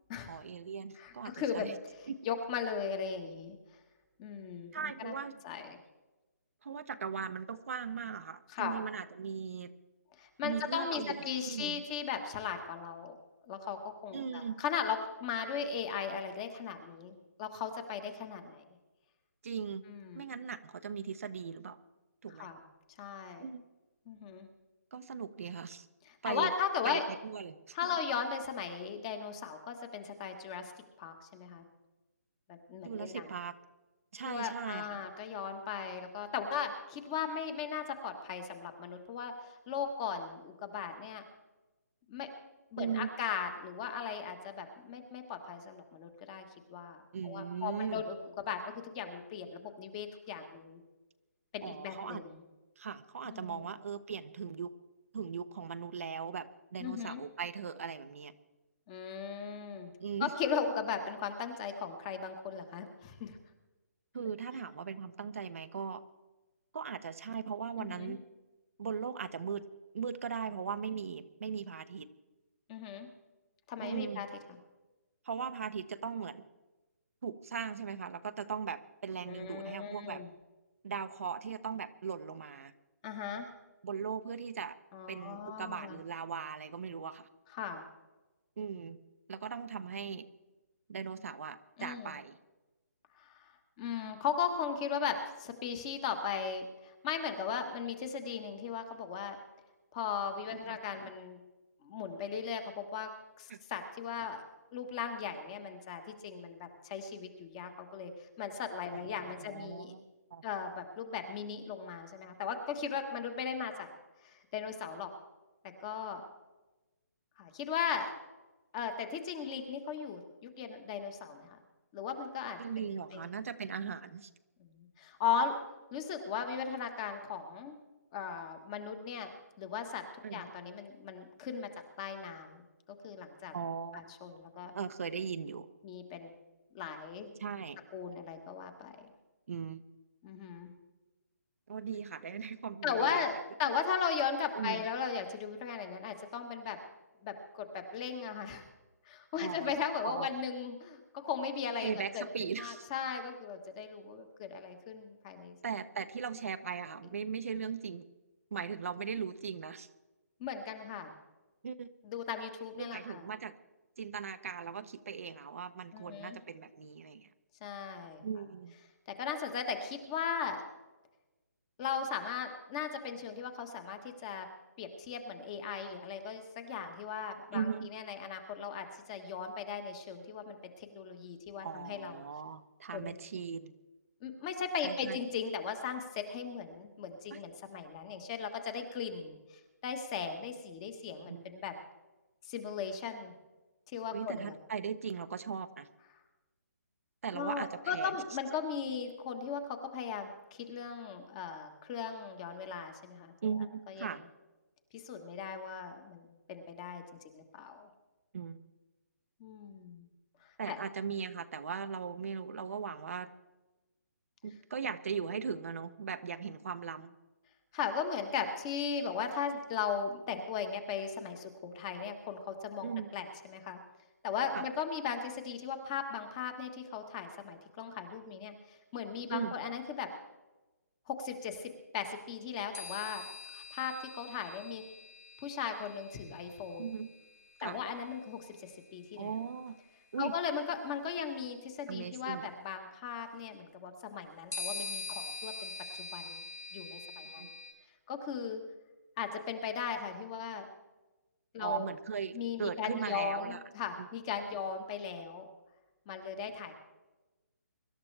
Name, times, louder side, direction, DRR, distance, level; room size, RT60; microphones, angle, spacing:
voice 1, 0.3-1.8 2.1-2.2 4.7-5.4 6.6-9.8 10.4-11.8 14.1-14.6 19.4-19.8 20.1-21.8 22.2-22.5 23.4-23.7 24.9-25.9 26.2-26.5 26.8-27.8 32.8-33.5 34.1-35.1 42.8-43.1 47.1-48.0 51.6-52.2 52.8-54.7 55.1-58.3 60.0-60.3 64.1-66.0 66.7-68.2 68.8-69.6 69.9-72.1 73.8-74.2 75.2-76.4 77.2-80.2 80.8-82.7 83.8-84.8 85.1-87.3 88.6-89.0 89.3-90.3 90.9-92.4 100.6-100.8 103.5-103.6 108.9-110.4 122.6-124.3 130.2-130.4 133.5-134.1 134.7-135.7 137.4-137.8 139.5-139.9 141.7-143.3 143.6-143.7 144.5-144.9 149.4-149.7 150.0-150.3 151.8-152.9 155.6-158.1 158.5-159.9 161.6-161.9 162.8-163.5 164.0-167.3 168.2-168.8 177.5-177.9 181.6-183.7 184.8-185.2 187.3-187.4 191.3-191.4 194.1-195.9 197.2-198.2 203.4-204.2 208.3-208.6 210.6-213.3 214.4-217.1 222.8-223.1 224.5-224.7 229.3-229.5 236.8-237.1 237.6-237.8 239.2-239.8 240.1-240.3 241.9-242.5 247.2-247.5 251.6-253.6 254.0-254.1, right 6 dB, 55° right, 9 dB, 0.9 m, -38 dB
voice 2, 1.0-1.7 1.9-3.6 4.2-5.1 5.4-5.8 8.5-8.8 10.2-13.2 13.5-18.6 19.9-20.2 22.4-22.6 23.0-23.4 24.1-24.5 26.2-27.0 27.7-30.7 31.0-31.6 32.5-33.2 34.2-41.2 42.1-42.3 42.7-50.8 51.5-52.4 53.2-53.7 56.8-57.2 58.9-59.9 60.2-63.4 67.8-68.1 72.7-73.1 73.7-74.3 79.2-80.3 83.0-83.5 84.9-86.0 87.5-87.9 91.8-92.1 93.2-93.5 93.8-99.4 99.9-101.4 101.8-103.1 103.4-104.4 104.7-109.9 110.4-113.9 114.2-115.1 115.8-116.2 117.4-118.1 118.7-121.6 121.9-122.6 123.1-123.2 124.6-125.5 125.9-127.7 128.1-129.3 129.6-130.0 130.3-131.7 132.0-132.6 133.0-133.5 133.9-134.7 135.8-136.3 136.7-137.3 137.9-139.1 140.2-140.7 142.8-146.8 147.2-148.6 149.1-152.2 152.6-155.6 160.4-161.1 162.0-163.2 165.9-166.4 167.6-168.2 169.2-170.6 171.8-174.5 174.8-182.2 182.9-183.1 184.2-191.7 192.5-193.3 193.9-194.5 197.3-203.3 203.9-204.1 204.9-207.0 207.3-207.9 209.4-210.1 210.4-210.8 217.7-223.8 224.2-230.1 231.1-234.8 235.4-236.8 237.6-239.3 240.2-245.7 246.0-246.4 246.7-247.6 248.1-248.6 249.2-250.7 251.5-251.9 252.3-255.4 256.1-256.8, left 7 dB, 20° left, 7 dB, 1.3 m, -37 dB
sound 1, 232.7-238.4 239.7-239.8 244.5-247.7, left 4 dB, 75° left, 5.0 m, -44 dB
24.0 x 12.5 x 3.4 m, 1.1 s
hypercardioid pair, 165°, 9 cm